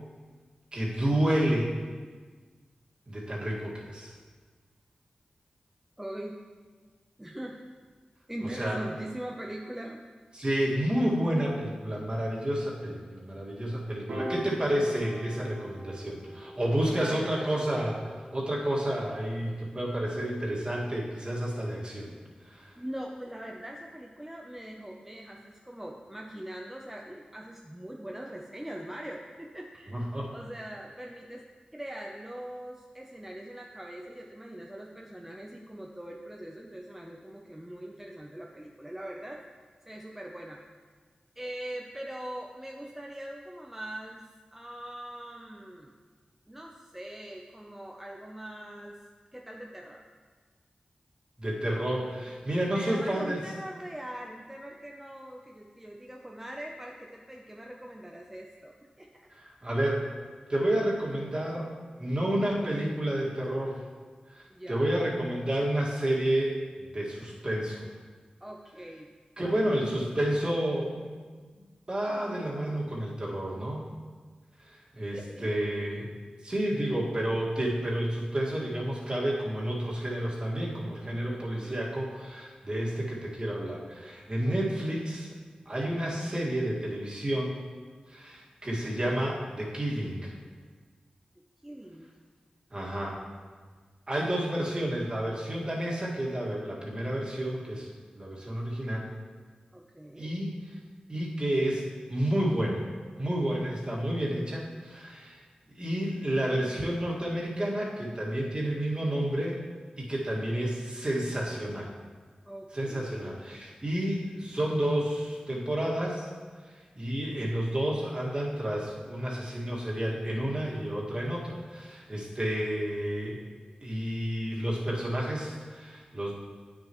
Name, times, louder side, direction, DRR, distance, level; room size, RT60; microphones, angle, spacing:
voice 1, 0.7-1.7 3.1-4.2 8.5-8.8 10.3-22.1 22.4-22.8 29.9-30.3 51.4-53.4 59.3-60.1 60.5-61.7 62.0-63.8 64.3-67.9 69.4-71.2 71.9-73.8 74.7-76.1 76.4-85.3 85.7-87.6 88.1-90.4 92.7-93.2 94.1-97.9 98.2-99.1 100.2-100.8 101.1-102.8 103.2-105.4 105.7-109.6 110.0-111.9 112.7-116.3 117.0-123.4 123.8-126.3, right 1 dB, 35° right, -4 dB, 2.0 m, -30 dB
voice 2, 6.0-6.4 7.2-7.6 8.3-10.0 16.9-17.5 22.7-30.0 30.3-31.4 31.7-39.4 39.8-40.6 41.4-45.9 46.5-49.0 49.3-50.0 52.7-59.3 64.5-65.0 68.4-69.1 69.4-69.6 75.1-75.6 81.2-81.8 84.4-84.6 91.6-92.1 99.7-100.4 112.5-113.4, right 1 dB, 10° right, 0 dB, 0.6 m, -42 dB
Piano, 14.1-20.5, equal, 80° right, 1.9 m, -43 dB
9.0 x 6.4 x 3.1 m, 1.5 s
cardioid pair, 50°, 3 cm